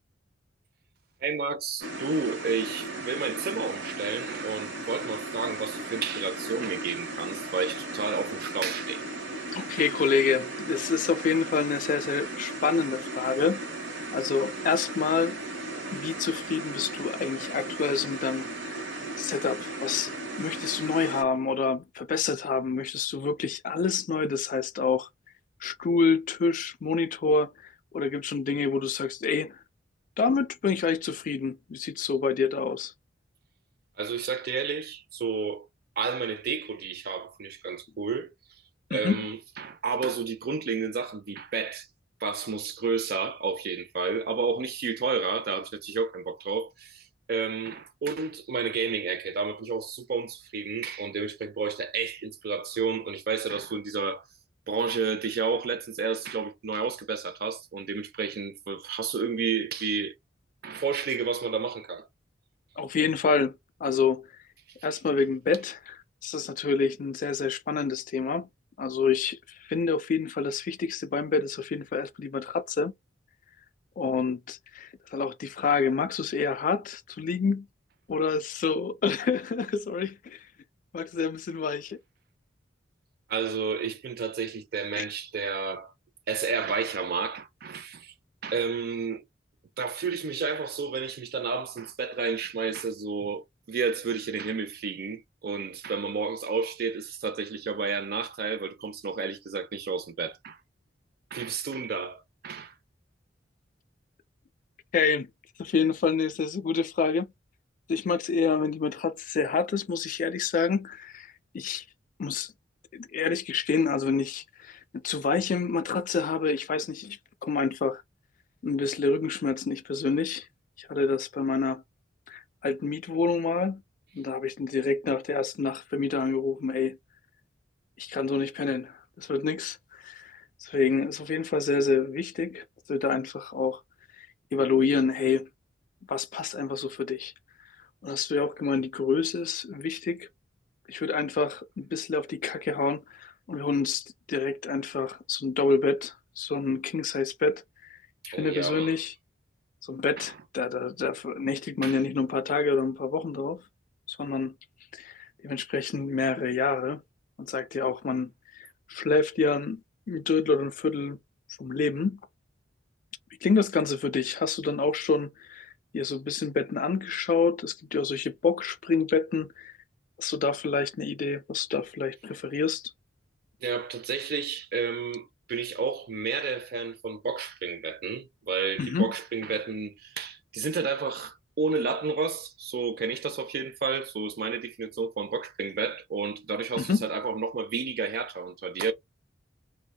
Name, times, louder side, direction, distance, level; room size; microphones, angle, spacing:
voice 1, 1.2-9.0 9.8-9.9 34.0-35.7 36.0-38.3 38.9-41.9 42.2-47.0 47.3-54.2 54.7-60.1 60.6-62.1 83.3-85.9 86.3-88.1 88.4-89.2 89.8-100.6 101.3-102.7 148.3-148.9 150.2-150.3 151.8-152.0 173.6-188.9, right 5 dB, 55° right, 0.4 m, -31 dB
sound 1, 1.8-21.2, right 2 dB, 80° right, 0.9 m, -36 dB
voice 2, 9.5-13.6 14.1-15.3 15.9-20.1 20.4-25.1 25.6-27.5 27.9-29.6 30.2-32.9 38.9-39.2 62.8-63.5 63.8-64.3 64.8-68.5 68.8-69.4 69.7-72.9 74.0-77.7 78.1-80.4 80.9-82.0 85.0-85.1 104.9-105.3 105.6-107.3 107.9-111.8 112.2-112.5 112.9-118.0 118.6-120.5 120.8-121.8 122.3-123.8 124.1-127.0 128.0-129.8 130.0-132.6 132.9-133.8 134.5-135.5 136.1-137.3 138.0-140.3 140.9-147.6 148.3-149.1 149.8-153.6 154.1-154.5 154.9-155.1 155.4-157.0 157.4-158.3 158.9-159.8 160.1-161.2 161.6-162.2 163.4-169.7 170.2-172.8 178.8-179.1 186.8-187.1, left 5 dB, 45° left, 0.3 m, -27 dB
2.6 x 2.1 x 2.2 m
head